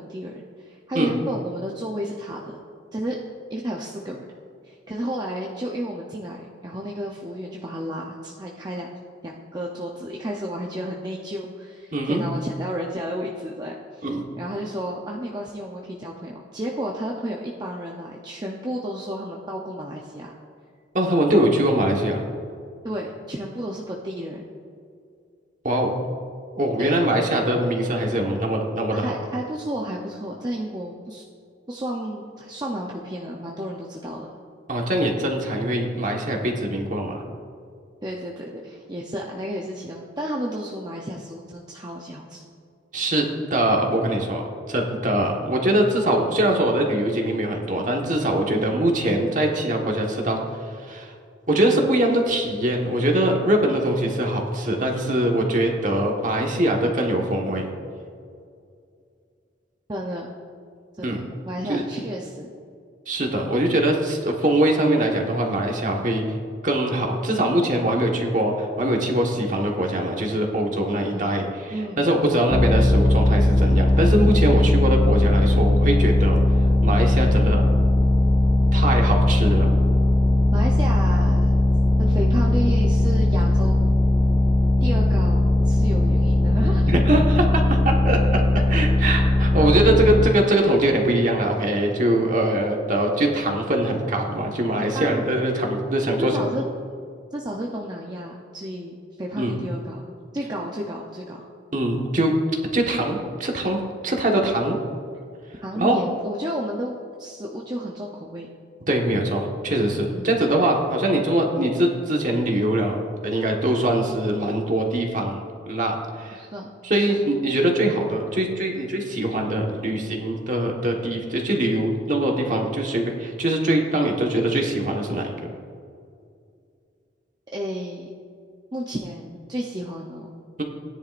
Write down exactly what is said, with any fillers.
第二人。他原本我们的座位是他的，但是因为他有四个人，可是后来就因为我们进来，然后那个服务员就把他拉，他开两两个桌子。一开始我还觉得很内疚，天哪，我抢到人家的位置了。嗯、然后他就说啊，没关系，我们可以交朋友。结果他的朋友一帮人来，全部都说他们到过马来西亚。哦，他们都有去过马来西亚。对，全部都是本地人。哇哦，哦，原来马来西亚的名声还是有那么那么的好。还还不错，还不错，在英国不不算算蛮普遍的，蛮多人都知道的。哦，这样也正常，因为马来西亚被殖民过了嘛。对对对对，也是、啊、那个也是其中，但他们都说马来西亚食物真的超级好吃。是的，我跟你说，真的，我觉得至少虽然说我的旅游经历没有很多，但至少我觉得目前在其他国家吃到，我觉得是不一样的体验。我觉得日本的东西是好吃，但是我觉得马来西亚的更有风味。真的，真的，嗯，马来西亚确实。是的，我就觉得风味上面来讲的话，马来西亚会更好。至少目前我还没有去过，我还没有去过西方的国家嘛，就是欧洲那一带。嗯、但是我不知道那边的食物状态是怎样。但是目前我去过的国家来说，我会觉得马来西亚真的太好吃了。马来西亚的肥胖率是亚洲第二高，是有原因的。我觉得这个这个这个统计有点不一样了 ，OK， 就呃的就糖分很高嘛，就马来西亚的日常日常做少是至少是东南亚最肥胖率第二高，嗯、最高最高最高。嗯，就就糖吃糖吃太多糖，糖然后我觉得我们的食物就很重口味。对，没有错，确实是这样子的话，好像你这么你之之前旅游了，应该都算是蛮多地方啦。所以你觉得最好的、最最你最喜欢的旅行的的地，就去旅游那么多地方，就随便，就是最让你都觉得最喜欢的是哪一个？诶，目前最喜欢的。嗯。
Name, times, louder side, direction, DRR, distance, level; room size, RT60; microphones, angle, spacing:
voice 1, 0.0-2.6 2.9-3.2 3.5-4.3 4.6-8.9 9.2-14.1 14.4-20.3 22.8-24.5 26.8-26.9 29.0-31.2 31.7-34.3 38.0-42.4 48.5-48.8 59.9-60.3 61.0-61.2 61.5-62.5 71.0-71.3 71.7-72.0 80.5-81.5 82.0-84.0 84.8-86.9 94.9-95.2 96.2-96.6 97.3-101.5 105.6-108.5 110.1-110.3 116.3-117.2 127.5-128.1 128.7-130.3, equal, 20° right, -2 dB, 0.7 m, -32 dB
voice 2, 11.9-12.2 14.0-14.2 20.9-22.2 25.6-25.9 26.5-29.2 34.7-37.2 42.9-50.4 50.8-51.1 51.5-57.7 61.0-61.2 61.7-61.8 63.1-66.2 66.6-76.4 76.8-77.6 78.7-79.7 86.9-96.5 99.4-99.5 101.7-102.3 102.7-104.8 105.8-106.0 108.9-115.4 115.7-116.4 116.8-125.3, right 1 dB, 40° right, 1 dB, 1.4 m, -22 dB
sound 1, 72.5-90.3, left 1 dB, 20° left, 0.3 m, -18 dB
16.5 x 10.0 x 2.5 m, 2.3 s
head